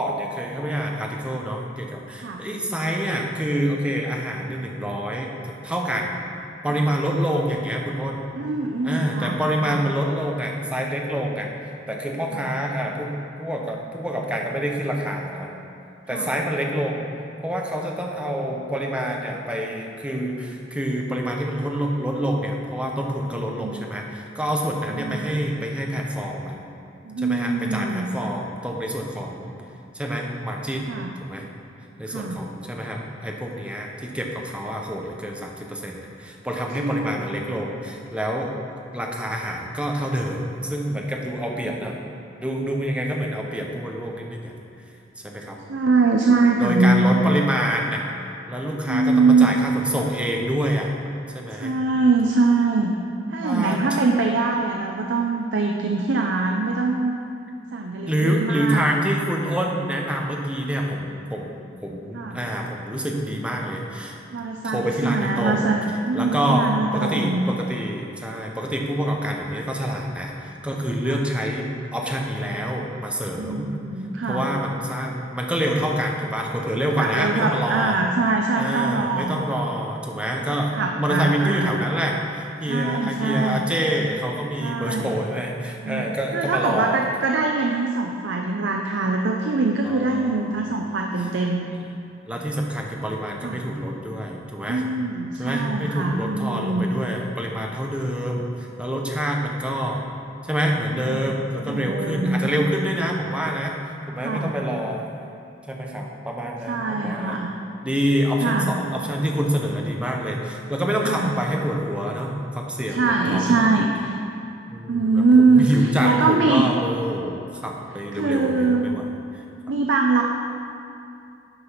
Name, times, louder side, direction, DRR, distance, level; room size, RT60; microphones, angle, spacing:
voice 1, 0.0-6.1 6.6-8.3 8.8-11.5 11.9-13.1 13.4-15.5 16.1-17.1 17.4-26.5 27.2-29.5 29.9-30.9 31.2-31.5 32.0-38.5 38.9-42.0 42.4-44.5 45.2-45.6 46.6-48.0 48.5-50.9 51.3-51.7 53.4-53.8 58.1-61.5 61.8-64.2 64.7-65.7 66.1-73.7 74.3-78.0 78.6-87.0 89.8-90.6 92.2-94.8 95.4-100.0 100.4-103.8 104.1-105.0 105.7-107.4 107.8-113.8 114.7-119.1 119.3-119.4, equal, 5° right, 0 dB, 0.9 m, -26 dB
voice 2, 8.3-9.8 12.3-12.5 16.1-16.3 23.5-23.9 24.9-25.4 27.1-28.1 30.9-31.1 32.1-32.4 36.7-37.1 45.7-47.1 48.9-49.5 51.5-52.9 53.3-57.1 57.7-58.9 62.1-62.4 64.3-67.4 71.0-71.2 73.4-74.4 76.9-79.4 80.5-81.8 82.7-83.6 84.6-85.1 85.8-91.7 93.4-93.6 94.7-96.9 100.9-101.3 101.7-102.6 104.2-104.6 106.7-107.5 108.4-108.7 111.0-111.4 112.9-114.3 114.9-116.7 118.1-118.9 119.7-120.2, right 3 dB, 70° right, 2 dB, 0.5 m, -22 dB
9.7 x 5.2 x 5.7 m, 2.5 s
head